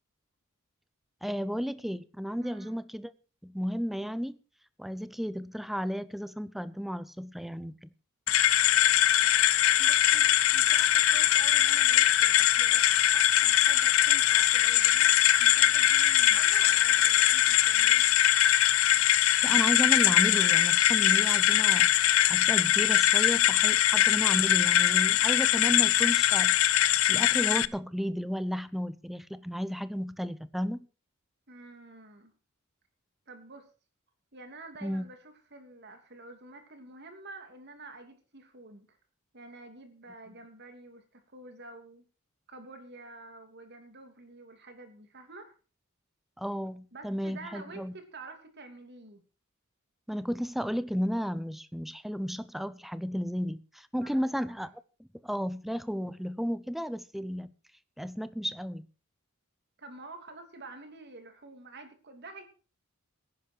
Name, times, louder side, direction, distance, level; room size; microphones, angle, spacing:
voice 1, 1.2-3.1 3.4-4.4 4.8-7.9 19.4-21.9 22.3-30.9 34.8-35.1 46.4-47.9 50.1-54.8 55.2-57.5 58.0-58.9, equal, ahead, 0.7 m, -33 dB
voice 2, 2.4-2.7 9.8-18.0 31.5-32.3 33.3-33.7 34.3-39.0 39.3-42.0 42.5-45.5 46.9-49.2 54.0-54.4 59.8-62.4, right 2 dB, 50° right, 3.0 m, -48 dB
sound 1, 8.3-27.7, left 12 dB, 70° left, 0.6 m, -22 dB
17.5 x 10.5 x 4.6 m
head